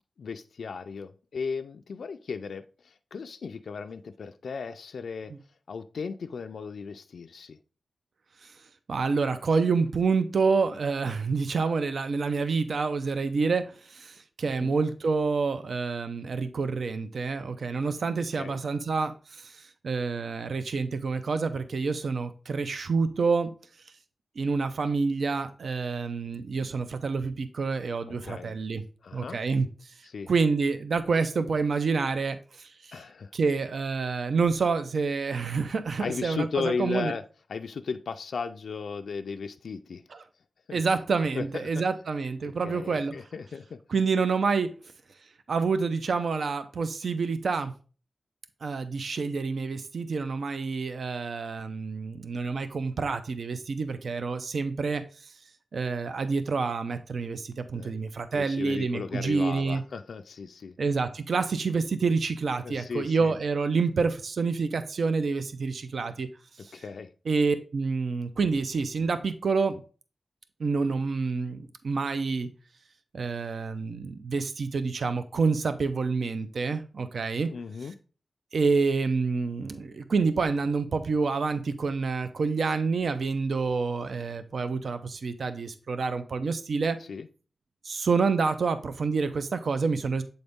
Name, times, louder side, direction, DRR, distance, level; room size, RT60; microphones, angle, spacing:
voice 1, 0.2-5.3 5.7-7.6 14.6-14.8 18.4-18.6 28.2-28.6 29.0-29.4 30.0-30.3 32.9-33.3 36.0-37.2 37.5-40.0 40.7-40.8 41.3-41.8 42.4-43.8 57.7-57.9 58.3-60.8 62.6-63.4 66.7-67.1 77.5-77.9 87.0-87.3, left 5 dB, 80° left, 8 dB, 0.3 m, -36 dB
voice 2, 8.9-23.5 24.4-28.8 29.1-29.7 30.3-33.0 33.3-37.1 40.1-40.2 40.7-43.1 43.9-44.7 45.5-47.7 48.6-55.3 55.7-59.8 60.8-66.3 66.6-66.8 67.3-69.8 70.6-72.5 73.1-77.5 78.5-87.0 87.8-90.2, right 4 dB, 65° right, 10 dB, 0.5 m, -28 dB
7.7 x 4.0 x 3.5 m, 0.37 s
wide cardioid pair, 140°, 0 cm